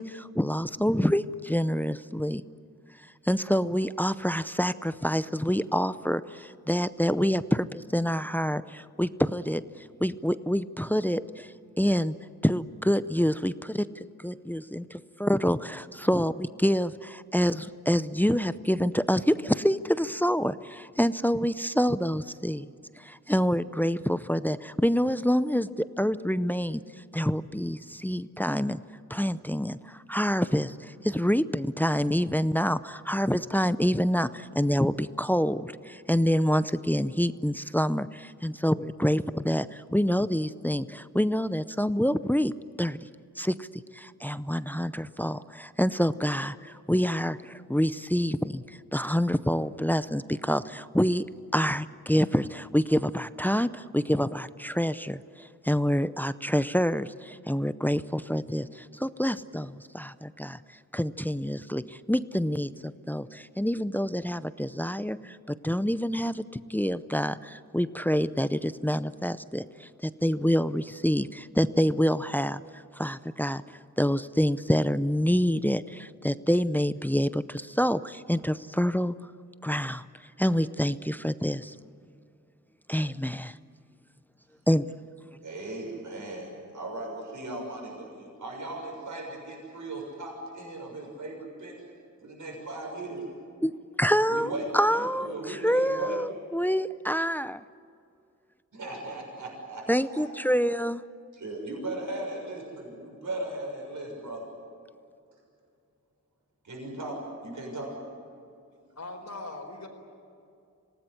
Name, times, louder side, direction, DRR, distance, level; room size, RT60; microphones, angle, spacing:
voice 1, 0.0-2.4 3.3-11.5 11.8-12.1 12.4-22.7 23.0-26.8 27.1-28.8 29.1-42.5 42.8-43.0 43.4-51.3 51.5-60.6 60.9-66.4 66.7-72.6 73.0-73.6 74.0-79.1 79.6-80.0 80.4-81.7 82.9-83.5 84.7-84.9 93.6-93.7 94.0-97.6 99.9-101.0, equal, 5° left, 14 dB, 0.6 m, -27 dB
voice 2, 85.4-91.7 92.2-93.2 94.2-96.2 98.7-100.3 101.3-104.5 106.6-107.9, right 2 dB, 70° right, -1 dB, 6.7 m, -37 dB
voice 3, 108.8-109.9, left 2 dB, 60° left, 4 dB, 4.4 m, -40 dB
26.5 x 18.5 x 9.8 m, 2.4 s
wide cardioid pair, 85°, 31 cm